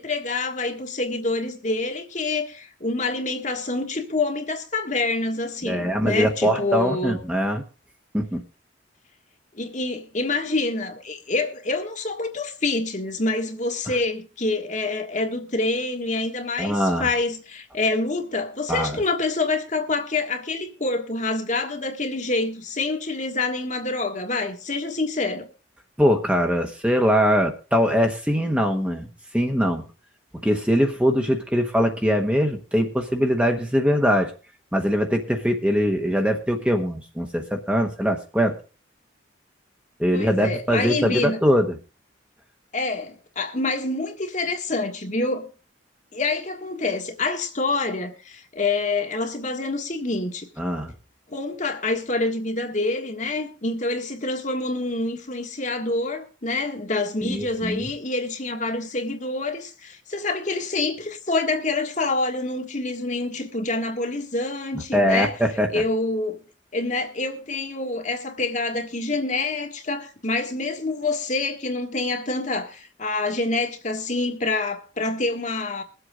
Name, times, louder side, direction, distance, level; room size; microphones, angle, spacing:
voice 1, 0.0-7.2 9.6-25.5 40.1-41.4 42.7-45.5 46.1-50.5 51.3-65.3 65.7-66.4 66.7-75.8, left 3 dB, 40° left, 1.6 m, -27 dB
voice 2, 5.6-7.6 8.1-8.4 16.6-17.1 18.7-19.0 26.0-29.1 29.3-29.8 30.4-34.3 34.7-38.6 40.0-41.7 50.6-50.9 57.3-57.8 64.9-65.7, equal, 5° right, 1.1 m, -22 dB
21.5 x 8.0 x 3.7 m
head